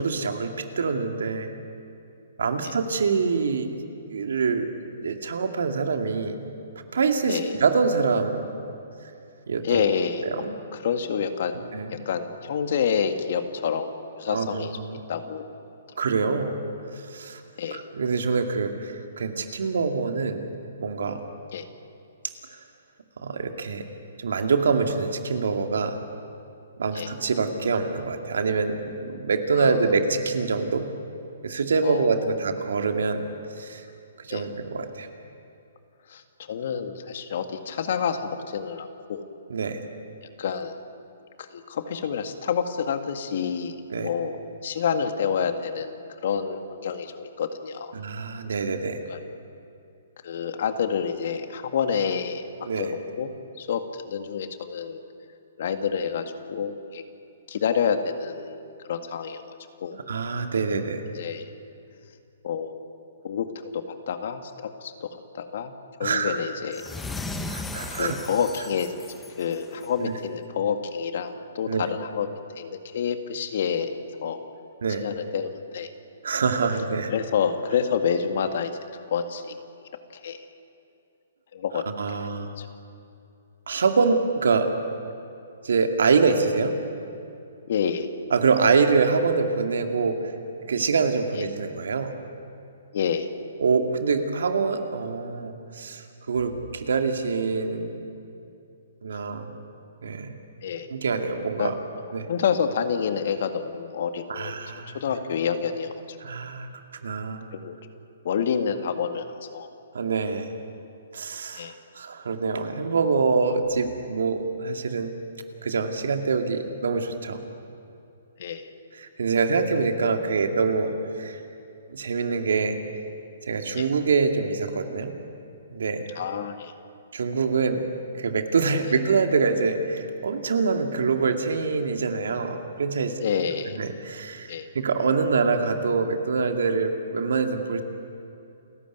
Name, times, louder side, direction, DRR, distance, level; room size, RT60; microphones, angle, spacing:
voice 1, 0.0-1.5 2.4-3.7 4.1-4.7 5.0-6.4 6.9-8.4 9.5-9.8 10.2-10.5 11.7-11.9 14.3-15.0 16.0-16.6 16.9-17.4 17.7-20.4 20.8-21.2 23.2-23.9 24.2-26.0 26.8-30.9 31.4-33.2 33.6-33.8 34.2-35.1 39.5-39.8 43.9-44.1 47.9-49.0 52.6-52.9 59.9-61.0 66.0-66.4 67.5-68.2 70.0-70.1 71.7-71.8 74.8-75.1 76.2-77.1 82.0-82.5 83.7-84.7 85.6-86.7 88.3-90.2 90.6-92.1 93.6-98.0 99.0-99.5 100.0-100.4 100.9-101.7 102.1-102.3 104.3-105.0 106.2-106.7 107.0-107.5 109.9-110.5 111.1-115.1 115.6-117.4 118.9-121.4 121.9-122.8 123.5-125.1 125.7-126.1 127.1-127.9 128.2-133.2 133.7-137.8, right 4 dB, 75° right, 5 dB, 2.4 m, -25 dB
voice 2, 9.6-10.3 10.7-11.6 11.9-15.4 17.6-17.9 21.5-21.6 26.9-27.1 29.6-29.8 31.8-32.1 34.3-34.4 36.1-36.2 36.5-39.3 40.4-40.7 41.4-44.4 44.6-48.0 49.1-49.2 50.2-52.5 52.8-55.0 55.6-57.0 57.5-60.0 61.1-61.5 62.4-62.8 63.2-65.7 66.0-67.1 68.0-68.9 69.4-73.9 74.2-74.4 75.0-75.9 77.1-78.8 79.1-79.6 80.1-80.5 81.5-82.3 82.6-82.7 87.7-88.1 91.3-91.4 92.9-93.3 100.6-100.9 101.6-101.7 102.3-104.5 104.9-106.2 107.5-107.8 108.2-109.7 111.5-111.7 118.4-118.7 123.7-123.9 126.2-126.7 133.2-133.8 134.5-134.7, left 7 dB, 60° left, 7 dB, 2.0 m, -28 dB
sound 1, 66.7-70.0, left 3 dB, 10° left, 1.4 m, -36 dB
29.0 x 14.5 x 9.4 m, 2.6 s
hypercardioid pair, 135°, 0 cm